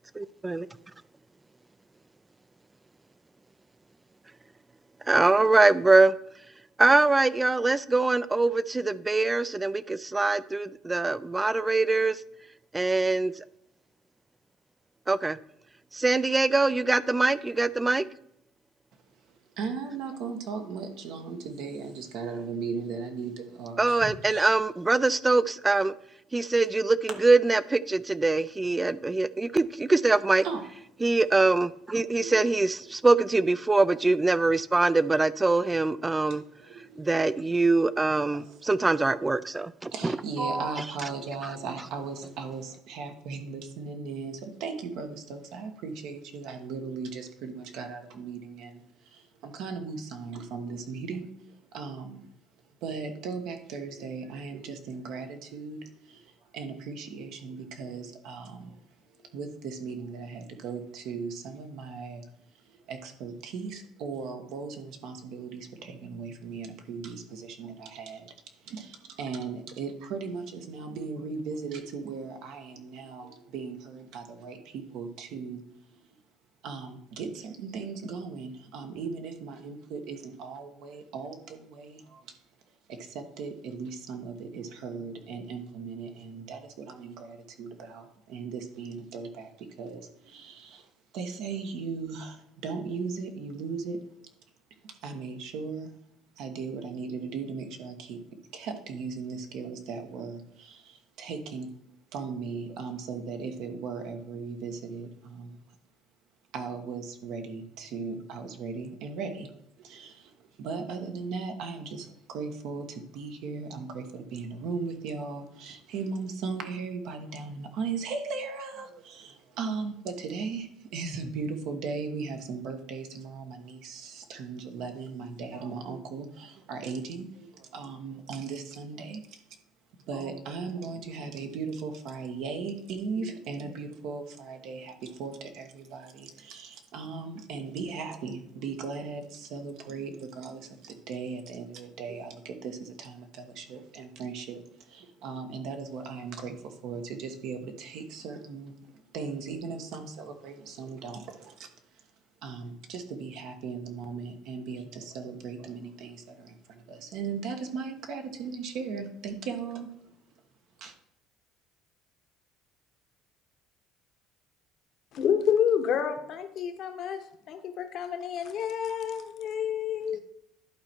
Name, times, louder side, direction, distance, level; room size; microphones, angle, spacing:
voice 1, 0.2-0.6 5.1-6.1 6.8-12.2 12.7-13.3 15.1-15.4 15.9-18.1 23.8-25.9 26.3-30.4 31.0-36.4 37.0-39.9 40.4-40.7, right 3 dB, 20° right, 0.4 m, -23 dB
voice 2, 19.6-24.6 30.4-30.6 32.2-32.4 33.4-33.5 35.0-35.1 36.3-37.0 38.3-38.6 39.9-52.3 52.8-58.8 59.1-62.2 62.5-75.6 75.9-76.0 76.6-82.4 82.9-94.0 94.8-95.9 96.4-98.2 98.5-101.7 102.1-105.6 106.5-129.4 130.1-151.7 151.9-152.0 152.4-159.9 160.8-160.9 170.1-170.2, right 5 dB, 70° right, 1.2 m, -37 dB
voice 3, 165.1-167.2 167.5-170.2, left 8 dB, 60° left, 1.1 m, -28 dB
11.0 x 4.3 x 4.4 m
supercardioid pair, 85°, 0 cm